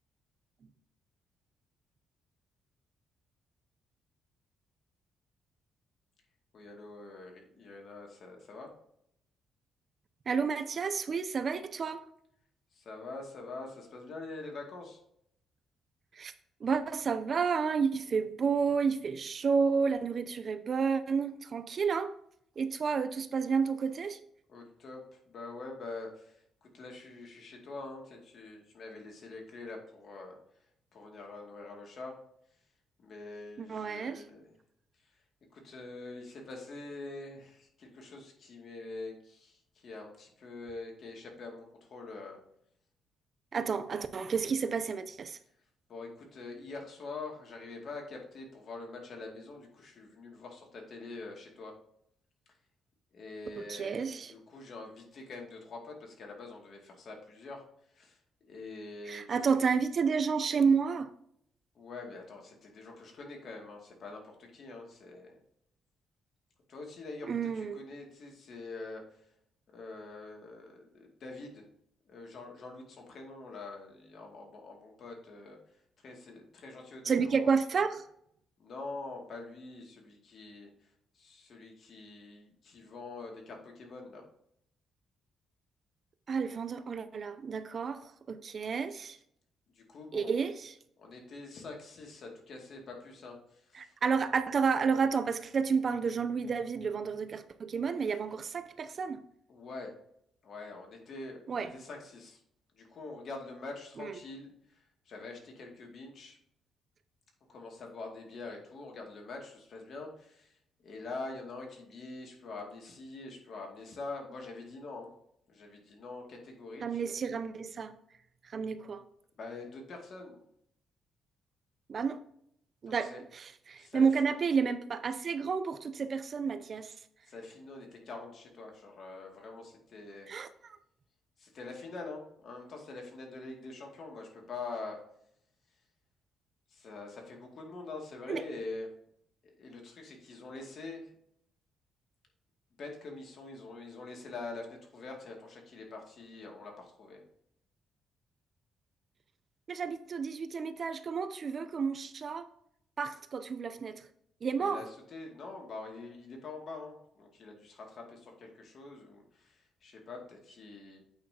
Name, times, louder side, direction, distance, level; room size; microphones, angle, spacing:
voice 1, 6.5-8.7 12.7-15.0 24.5-30.4 30.9-32.2 33.0-34.5 35.5-42.4 45.9-51.7 53.1-57.7 57.9-59.4 61.7-65.4 66.7-69.3 69.7-71.6 72.1-75.6 76.0-77.5 78.6-80.7 81.1-84.3 89.7-90.4 91.0-94.0 99.5-99.9 100.4-102.4 102.7-106.4 107.5-110.5 110.8-115.1 115.5-117.0 119.4-120.4 122.9-123.2 123.8-124.1 127.3-130.3 131.4-135.0 136.7-138.9 139.4-141.1 142.8-147.2 154.6-161.0, left 3 dB, 55° left, 2.4 m, -45 dB
voice 2, 10.3-12.1 16.1-16.3 16.6-22.1 22.6-24.2 33.6-34.2 43.5-45.4 53.6-54.3 59.1-61.1 67.2-67.8 77.0-78.0 86.3-89.2 90.1-90.7 93.7-99.2 101.5-101.7 104.0-104.2 116.8-117.9 118.4-119.0 121.9-122.2 122.8-126.9 130.3-130.8 138.3-138.4 149.7-152.5 153.0-154.1 154.4-154.8, right 5 dB, 45° right, 0.6 m, -31 dB
8.7 x 5.8 x 2.9 m
cardioid pair, 90°, 0 cm